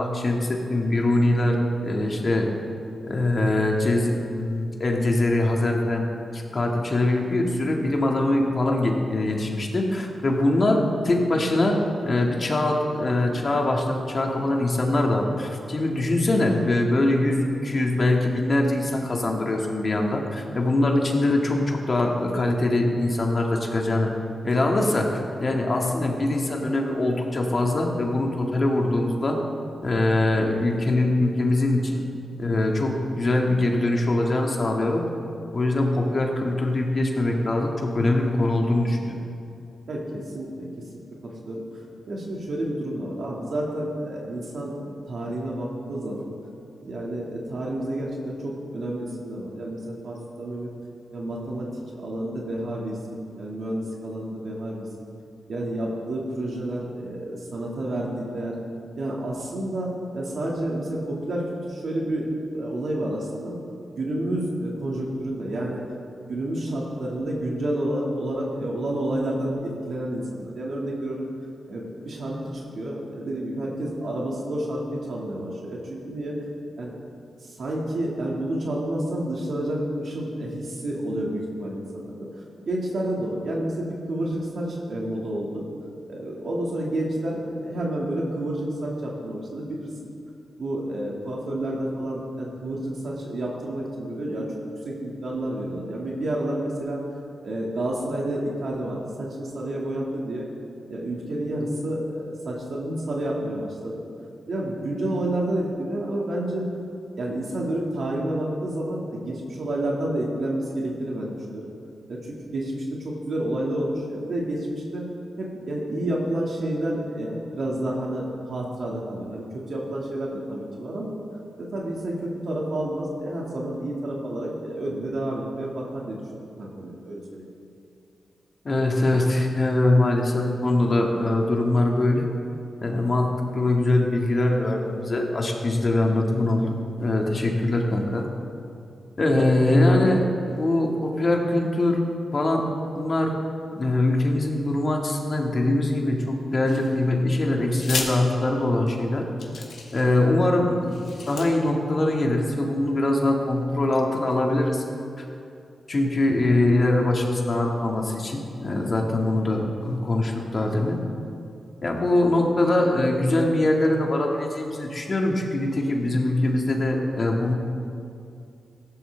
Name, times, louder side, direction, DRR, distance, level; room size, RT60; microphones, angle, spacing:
voice 1, 0.0-2.5 3.0-6.0 6.3-24.1 24.4-25.1 25.4-29.4 29.8-32.1 32.4-35.0 35.5-39.2 128.6-132.3 132.8-138.2 139.2-142.0 142.3-142.7 142.9-143.3 143.7-149.2 149.9-154.8 155.2-155.3 155.9-161.0 161.8-167.5, left 2 dB, 45° left, 0 dB, 1.9 m, -23 dB
voice 2, 39.9-40.7 41.2-41.6 42.1-46.3 46.8-50.7 51.1-54.9 55.5-58.5 59.0-63.6 64.0-65.8 66.3-71.3 71.7-76.3 76.8-76.9 77.4-82.3 82.7-85.7 86.1-89.9 90.6-94.5 94.8-97.0 97.4-100.5 100.9-104.0 104.5-106.6 107.2-111.7 112.1-115.1 115.4-121.2 121.6-126.2 126.6-127.5, right 1 dB, 65° right, -3 dB, 2.0 m, -30 dB
sound 1, 146.7-147.2 147.7-148.1 148.9-149.0 149.4-150.2 150.8-151.5, left 4 dB, 70° left, 1.7 m, -33 dB
15.0 x 11.5 x 3.4 m, 2.5 s
cardioid pair, 65°, 0 cm